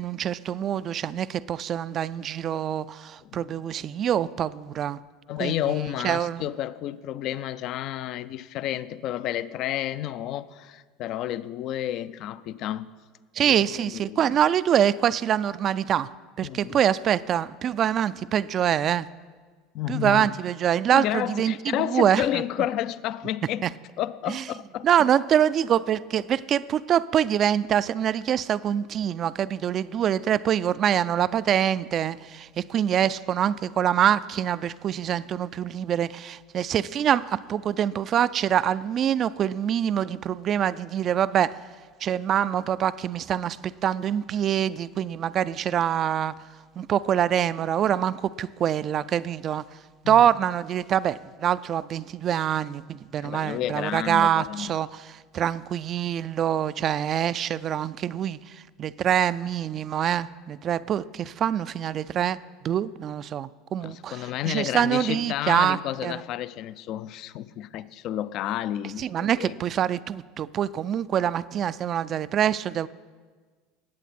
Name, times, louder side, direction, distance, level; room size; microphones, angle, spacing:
voice 1, 0.0-5.0 5.4-6.5 13.3-16.1 16.4-19.1 19.9-22.4 23.6-23.7 24.3-24.4 24.8-41.6 42.0-46.4 46.8-49.6 50.1-62.4 62.6-66.2 69.0-72.9, right 9 dB, 40° right, 0.3 m, -25 dB
voice 2, 5.3-12.9 13.4-14.2 16.4-16.8 19.7-20.3 20.9-23.6 24.0-24.9 50.0-50.2 53.2-54.7 63.8-69.6, left 12 dB, 50° left, 0.4 m, -31 dB
19.0 x 8.2 x 4.3 m
figure-of-eight pair, 75°, 0 cm